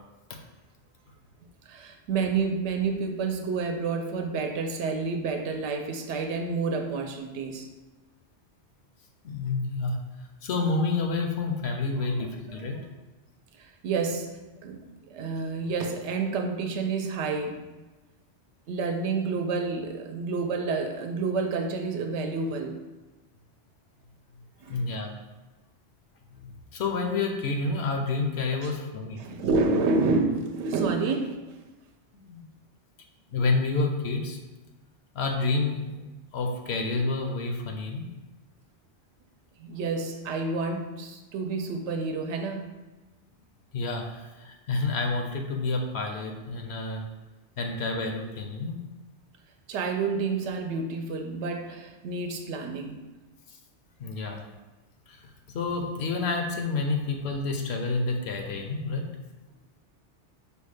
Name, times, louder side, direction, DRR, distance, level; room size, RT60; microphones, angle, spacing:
voice 1, 1.7-7.7 12.2-12.9 13.6-14.3 14.6-14.8 15.1-17.6 18.7-22.8 24.6-24.9 28.6-28.7 29.2-31.4 39.6-42.7 49.7-53.0, right 4 dB, 80° right, 4 dB, 0.9 m, -29 dB
voice 2, 9.2-10.0 10.4-12.8 24.7-25.2 26.4-29.2 32.1-32.4 33.3-34.4 35.1-36.0 36.3-38.1 43.7-47.0 47.6-48.8 53.5-53.6 54.0-54.5 55.1-59.1, left 3 dB, 70° left, 3 dB, 0.8 m, -29 dB
5.0 x 2.2 x 4.8 m, 1.1 s
omnidirectional pair, 1.2 m